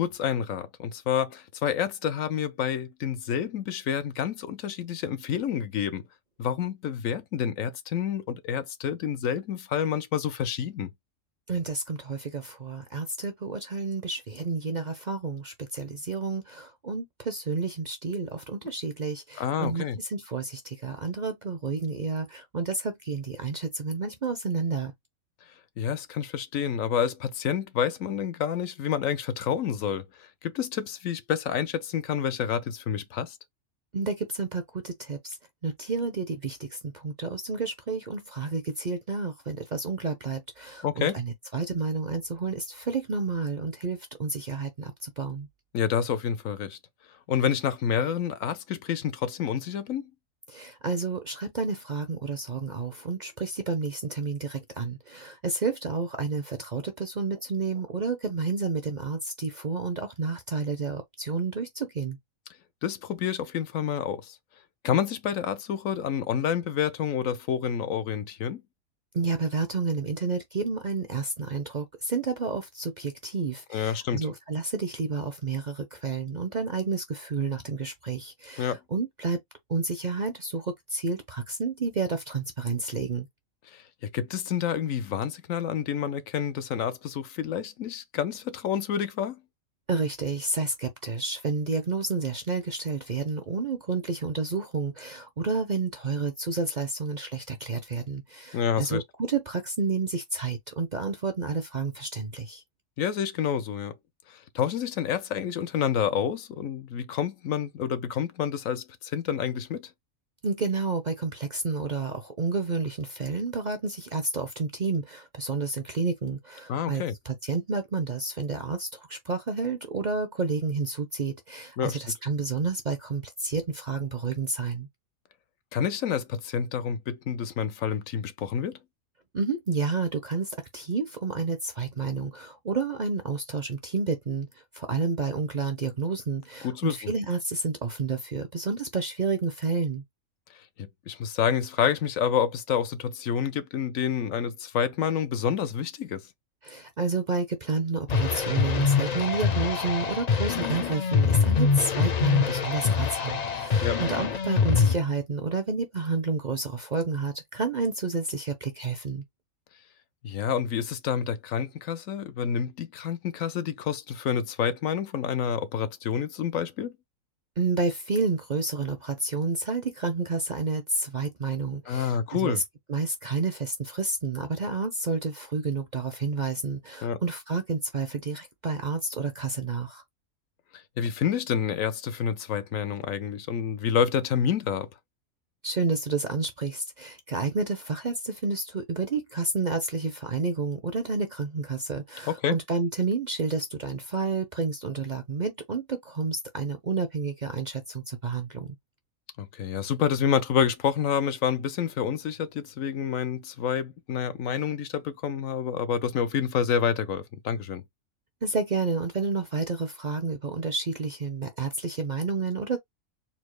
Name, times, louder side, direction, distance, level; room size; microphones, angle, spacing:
voice 1, 0.0-6.0 6.4-10.9 19.4-20.0 25.8-33.4 40.8-41.2 45.7-46.8 47.3-50.1 62.8-64.4 64.8-68.6 73.7-74.3 78.6-78.8 83.7-89.4 98.5-99.0 103.0-103.9 104.3-109.9 116.7-117.1 121.8-122.0 125.7-128.8 136.6-137.1 140.8-146.2 153.8-154.0 160.2-166.9 171.9-172.6 177.0-177.2 180.7-184.9 192.3-192.6 199.4-207.8, left 8 dB, 75° left, 1.1 m, -28 dB
voice 2, 11.5-24.9 33.9-35.4 35.6-45.5 50.5-62.2 69.1-79.4 79.7-83.3 89.9-102.6 110.4-124.9 129.3-140.0 146.6-159.2 167.6-172.6 172.9-180.0 185.6-198.7 208.4-212.8, right 4 dB, 45° right, 0.6 m, -30 dB
sound 1, 148.1-155.0, left 6 dB, 55° left, 0.4 m, -24 dB
4.3 x 2.1 x 4.6 m
omnidirectional pair, 1.4 m